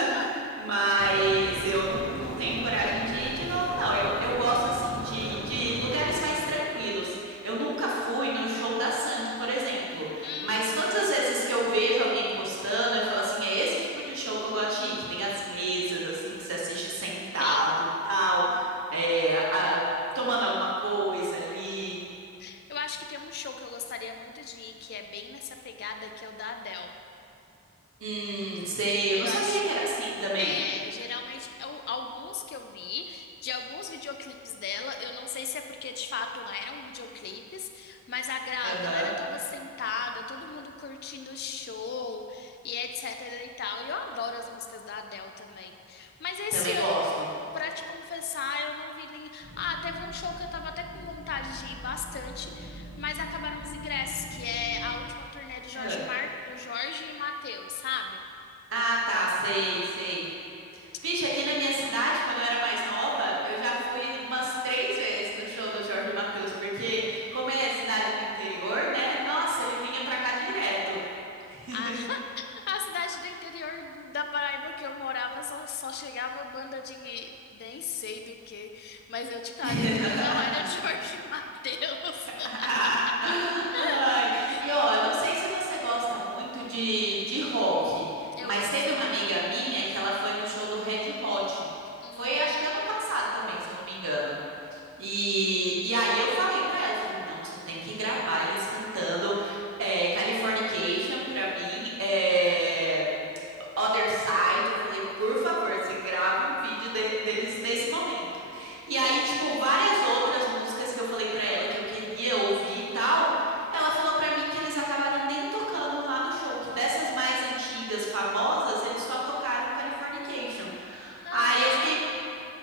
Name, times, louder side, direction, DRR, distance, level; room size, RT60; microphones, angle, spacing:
voice 1, 0.0-17.7 18.0-19.8 20.1-22.0 28.0-30.6 38.6-39.1 46.5-47.0 55.7-56.0 58.7-60.2 60.8-71.0 71.5-72.0 79.6-80.6 82.4-91.7 92.1-94.3 94.7-103.1 103.8-122.0, right 1 dB, 85° right, -4 dB, 1.1 m, -28 dB
sound 1, 1.0-6.2, right 1 dB, 70° right, 0.6 m, -37 dB
voice 2, 10.2-11.1 17.4-17.7 22.4-26.9 29.1-29.8 30.4-47.0 47.5-58.2 71.7-82.9 83.7-84.0 84.5-84.6 88.4-88.7 92.0-92.6 108.9-109.4 121.2-122.0, left 5 dB, 50° left, 5 dB, 0.4 m, -35 dB
sound 2, 49.4-55.0, equal, 10° right, 1.4 m, -43 dB
6.7 x 3.8 x 4.5 m, 2.8 s
head